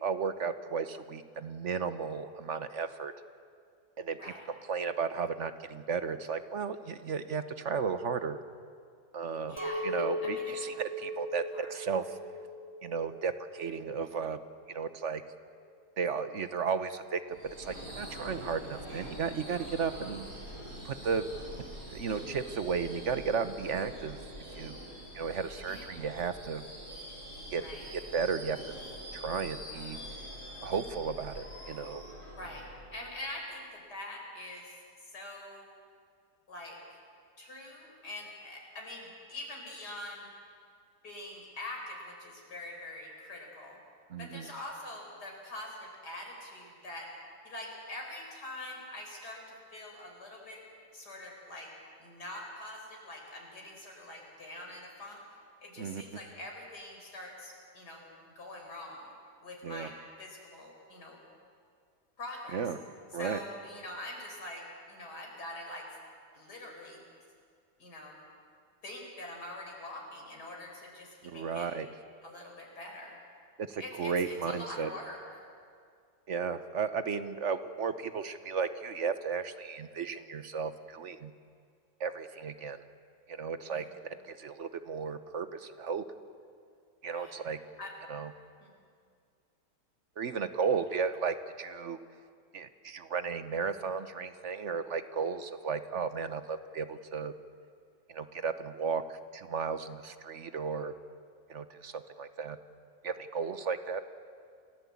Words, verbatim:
I'll work out twice a week, a minimal amount of effort, and then people complain about how they're not getting better. It's like, well, you, you, you have to try a little harder. Uh, you know, you you see that people that that self, you know, deprecating of, uh, you know, it's like they are yeah, they're always a victim, but it's like you're not trying hard enough, man. You got you got to get up and put the, you know, chips away, and you got to get out and be active. If you, you know, had a surgery, you have to get get better. You have to try and be hopeful about it. You know. Right. And, and I think that that is so, like, true. And uh, I mean, even beyond being active, which is very, very critical, but there's hmm also the positive attitude that, like, every time I start to feel a little bit sort of like not positive, like I'm getting sort of like down in a funk, it just seems hmm like everything starts, you know, going wrong with my Yeah. physical, you know, progress. Yeah. So, Right. you know, I'm just like, you know, I've got to like literally, you know, think that I'm already walking in order to just even get Right. a little bit better. That's a It's it's great it's a lot of mindset. work. Yeah, I, I mean, uh, more people should be like you. You have to actually envision yourself doing everything again. You know, it's like that gives you a little bit more purpose and hope. You know, it's like, I, you know, or even a goal. Yeah, like, did you did did you run any marathons or anything, or like goals of like, oh man, I'd love to be able to, you know, get up and walk two miles in the street, or you know, do something like that. Do you have any goals like that?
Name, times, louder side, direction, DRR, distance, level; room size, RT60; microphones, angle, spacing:
voice 1, 0.0-3.1 4.0-8.4 9.1-9.6 9.8-12.2 12.8-14.4 14.7-15.2 16.0-20.2 20.8-21.3 21.9-24.2 24.5-24.8 25.1-26.6 27.5-27.6 28.1-28.7 29.1-30.0 30.6-32.0 44.1-44.5 55.8-56.0 59.6-59.9 62.5-62.8 63.1-63.4 71.2-71.9 73.6-74.9 76.3-81.3 82.0-82.8 83.3-86.0 87.0-87.6 88.1-88.3 90.2-92.0 92.5-97.3 98.1-100.9 101.5-102.6 103.0-104.0, right 6 dB, 55° right, 11 dB, 1.1 m, -34 dB
voice 2, 9.5-10.6 11.5-11.7 25.3-25.4 25.7-25.9 27.6-27.9 32.3-34.8 35.1-35.7 36.5-36.8 37.4-40.3 41.0-43.8 44.2-47.1 47.4-49.4 49.7-50.6 50.9-51.7 52.0-55.2 55.6-58.1 58.4-59.1 59.4-59.9 60.2-61.2 62.2-62.6 63.2-65.9 66.3-67.0 67.8-68.2 68.8-71.7 72.2-73.2 73.8-75.2 83.7-83.9 87.1-87.4 87.8-87.9 88.6-88.7, left 1 dB, 85° left, 0 dB, 5.2 m, -44 dB
Chink clink, 9.6-14.7, left 1 dB, 15° right, 1.7 m, -38 dB
Subway metro underground / Screech, 17.3-33.2, equal, 80° right, 8.7 m, -45 dB
27.5 x 16.0 x 8.4 m, 2.2 s
omnidirectional pair, 1.7 m